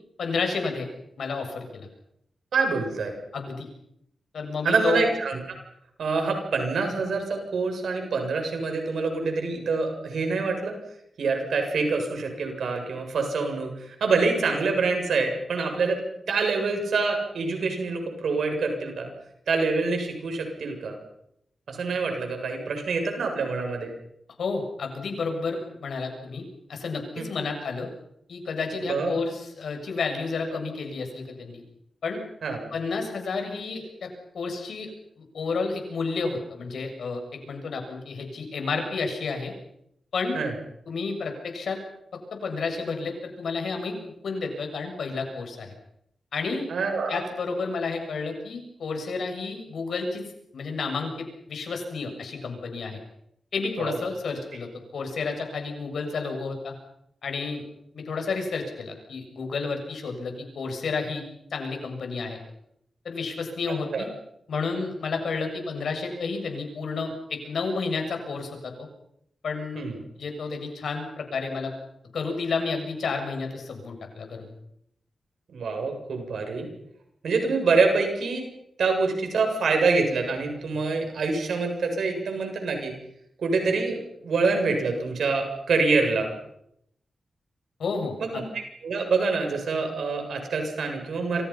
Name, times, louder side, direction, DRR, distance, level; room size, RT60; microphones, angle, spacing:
voice 1, 0.2-0.9 1.2-1.9 3.3-3.7 4.3-5.0 24.4-26.4 26.7-27.9 28.3-31.6 32.0-32.2 32.7-34.1 34.3-34.9 35.2-39.5 40.1-40.4 40.9-41.8 42.3-44.0 44.2-45.7 46.3-46.7 47.1-50.2 50.5-53.0 53.5-56.7 57.2-57.6 57.9-61.2 61.5-62.4 63.0-64.1 64.5-68.7 69.4-69.8 70.2-71.7 72.1-74.5 87.8-88.4, left 4 dB, 80° left, 4 dB, 7.2 m, -31 dB
voice 2, 2.5-3.1 4.6-5.4 6.0-10.7 11.2-16.0 16.3-19.1 19.5-20.9 21.7-23.9 27.2-27.3 28.9-29.1 32.4-32.6 40.3-40.5 46.7-47.2 53.8-54.0 63.9-64.0 69.8-70.0 75.5-76.7 77.2-78.4 78.8-82.9 83.4-86.3 88.2-88.3 88.8-91.4, right 4 dB, 85° right, 4 dB, 7.6 m, -26 dB
27.0 x 27.0 x 5.8 m, 0.76 s
cardioid pair, 85°, 0 cm